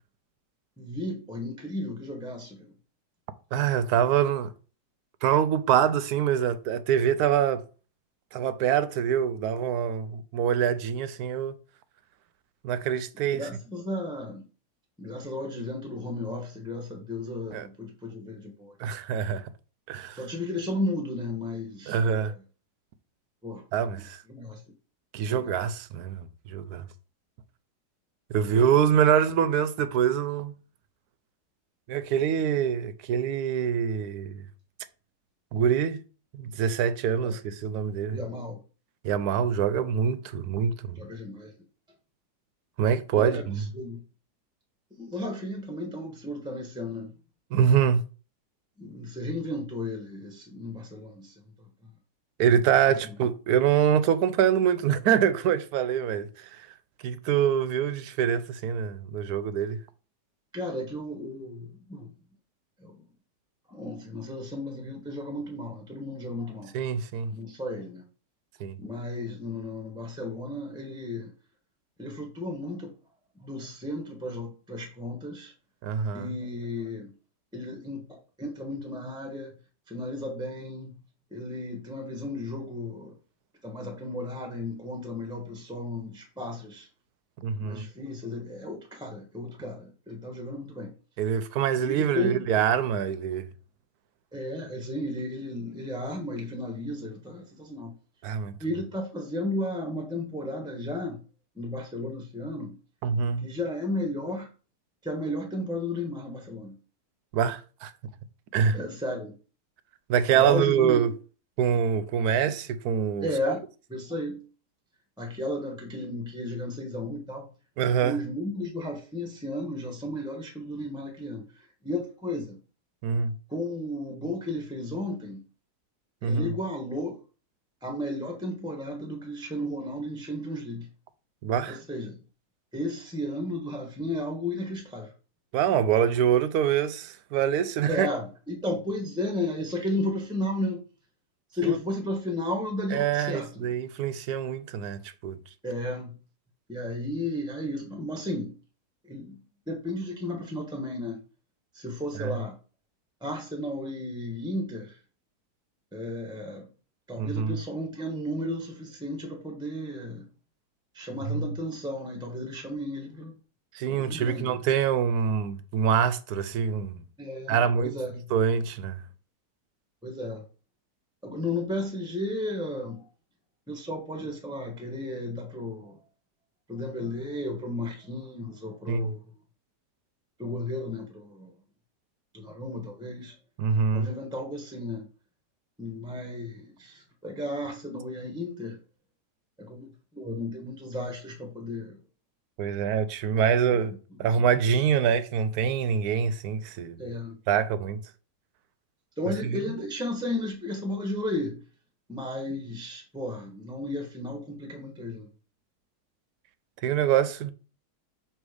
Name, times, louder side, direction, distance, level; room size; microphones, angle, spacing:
voice 1, 0.8-2.7 13.3-14.4 15.0-18.7 20.1-22.3 23.4-23.6 24.3-24.6 25.2-25.5 37.2-37.3 38.1-38.6 40.9-41.5 43.2-44.0 45.0-47.1 48.8-51.4 52.9-53.0 60.5-62.1 62.8-63.0 63.7-66.7 67.3-68.0 68.8-71.3 72.0-72.9 73.4-75.5 76.1-77.1 77.5-79.5 79.9-81.0 81.3-83.1 83.6-86.9 87.6-90.9 91.8-92.4 94.3-97.9 98.6-101.2 101.6-102.8 103.4-104.5 105.0-106.8 108.7-109.4 110.3-111.1 113.2-113.6 113.9-114.4 115.2-117.5 118.0-122.6 123.5-125.4 126.2-127.2 127.8-130.9 131.7-132.2 132.7-135.1 137.9-140.8 141.5-143.7 145.6-146.1 146.7-148.6 149.1-149.4 149.7-151.2 151.7-152.6 153.2-155.0 155.9-156.7 157.1-160.3 160.9-163.4 163.9-164.6 167.2-168.3 170.0-170.4 171.2-173.1 173.7-176.0 176.7-179.2 180.4-181.5 182.3-183.3 183.9-185.1 185.8-188.8 189.6-192.0 193.7-193.9 197.0-197.4 199.2-201.6 202.1-205.3, left 1 dB, 5° right, 0.8 m, -34 dB
voice 2, 3.5-4.5 5.2-7.6 8.3-11.5 12.6-13.5 17.5-17.7 18.8-19.4 19.9-20.2 21.9-22.3 23.7-24.2 25.1-26.8 28.3-30.5 31.9-34.4 35.5-36.0 36.3-38.2 39.0-41.0 42.8-43.5 47.5-48.0 52.4-56.3 56.6-56.7 57.0-59.8 66.7-67.3 68.6-68.8 75.8-76.3 87.4-87.8 91.2-93.5 98.2-98.5 103.0-103.4 107.3-107.9 108.5-108.8 110.1-111.1 111.6-113.3 117.8-118.2 123.0-123.3 126.2-126.5 131.4-131.8 135.5-138.1 141.6-141.8 142.9-145.4 152.2-152.3 157.2-157.6 161.3-161.4 163.7-166.9 167.5-167.9 168.3-169.0 178.9-179.1 183.6-184.1 192.6-193.9 194.2-197.0 197.5-198.0 199.5-199.6 206.8-207.5, right 8 dB, 70° right, 1.0 m, -25 dB
6.4 x 3.1 x 4.9 m
omnidirectional pair, 1.9 m